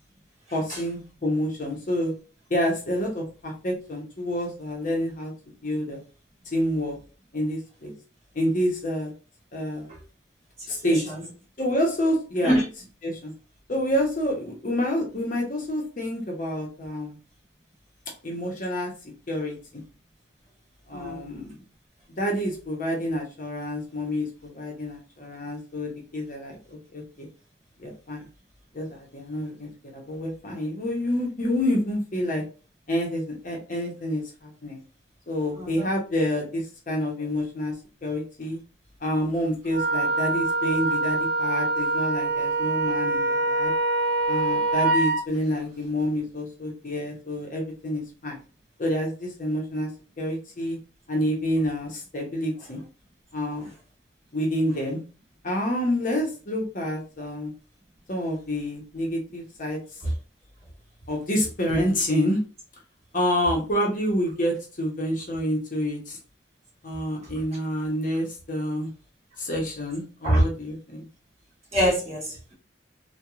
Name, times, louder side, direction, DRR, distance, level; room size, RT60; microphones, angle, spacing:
voice 1, 0.5-2.1 2.5-5.3 5.6-6.0 6.5-7.0 7.3-7.9 8.3-9.1 9.5-9.9 10.7-11.0 11.6-12.6 13.0-13.3 13.7-17.2 18.2-19.6 20.9-21.6 22.2-27.3 27.8-28.3 28.7-32.4 32.9-34.8 35.3-38.6 39.0-43.7 44.3-48.4 48.8-49.9 50.2-50.8 51.1-52.8 53.3-53.7 54.3-55.0 55.4-57.5 58.1-60.0 61.1-62.4 63.1-66.2 66.8-68.9 69.4-71.1, equal, 40° left, 0 dB, 0.7 m, -28 dB
voice 2, 10.8-11.2 12.4-12.6 20.9-21.2 35.6-35.9 70.2-70.4 71.7-72.5, equal, 35° right, -5 dB, 1.1 m, -24 dB
Wind instrument woodwind instrument, 39.7-45.2, right 2 dB, 55° right, 0.6 m, -24 dB
2.9 x 2.2 x 2.3 m, 0.35 s
head